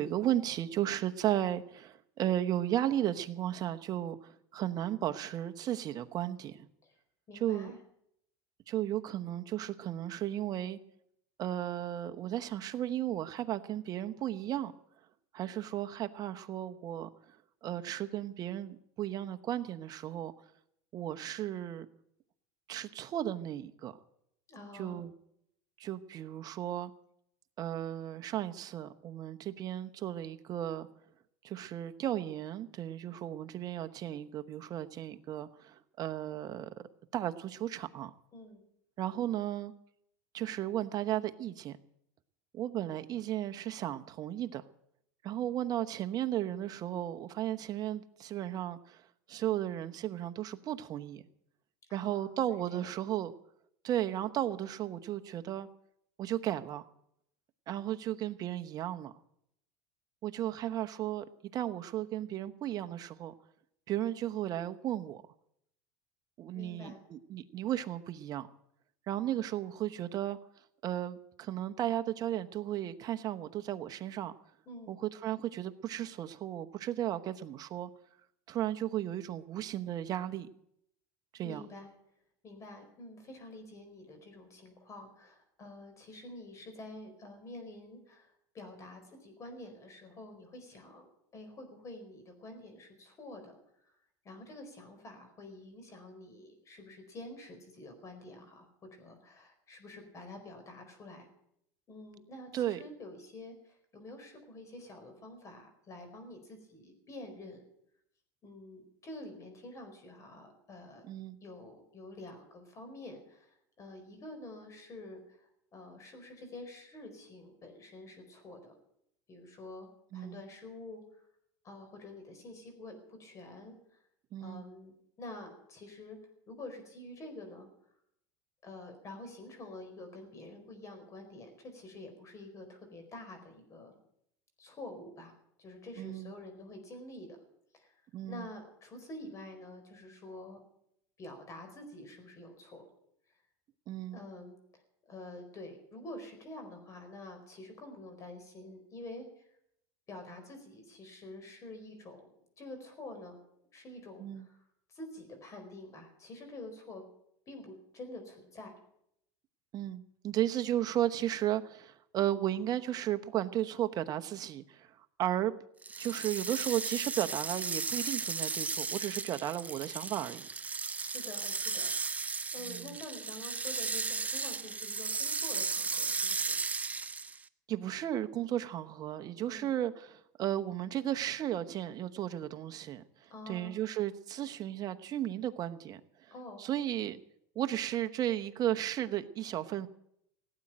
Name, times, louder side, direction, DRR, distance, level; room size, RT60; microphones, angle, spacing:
voice 1, 0.0-6.7 7.4-7.7 8.7-10.8 11.4-14.7 15.3-17.1 17.6-20.3 20.9-21.9 22.7-24.0 24.8-25.1 25.8-26.9 27.6-30.9 31.4-36.7 37.1-38.1 39.0-39.7 40.3-41.8 42.5-44.6 45.2-49.0 49.3-51.2 51.9-53.3 53.8-55.7 56.2-56.8 57.7-59.1 60.2-61.2 61.5-63.3 63.9-65.2 66.4-68.5 69.1-70.4 70.8-74.3 74.9-77.9 78.5-80.5 81.3-81.6 102.5-102.8 111.1-111.4 120.1-120.4 124.3-124.6 136.0-136.3 138.1-138.5 143.9-144.2 154.2-154.5 159.7-164.9 165.2-165.5 166.0-170.5 172.7-172.9 177.7-186.0 186.6-187.2 187.5-189.9, right 12 dB, 40° right, 8 dB, 1.0 m, -34 dB
voice 2, 7.3-7.8 24.5-25.0 38.3-38.6 51.9-52.9 66.5-67.0 74.7-75.0 81.4-81.9 82.4-91.1 91.3-93.6 94.2-101.3 101.9-107.7 108.4-111.0 111.4-118.7 119.3-121.2 121.6-123.7 124.4-126.2 126.5-127.7 128.6-133.9 134.6-135.3 135.6-137.4 137.7-137.9 138.3-140.6 141.2-142.9 144.1-149.4 150.1-152.3 152.6-153.4 153.7-154.6 154.9-157.0 157.5-158.8 170.9-176.6 179.5-179.7 183.3-183.7 186.3-186.6, left 1 dB, 30° left, 6 dB, 4.6 m, -48 dB
sound 1, 165.8-177.4, right 4 dB, 15° right, 0.5 m, -35 dB
17.0 x 8.7 x 9.0 m, 0.75 s
supercardioid pair, 120°, 10 cm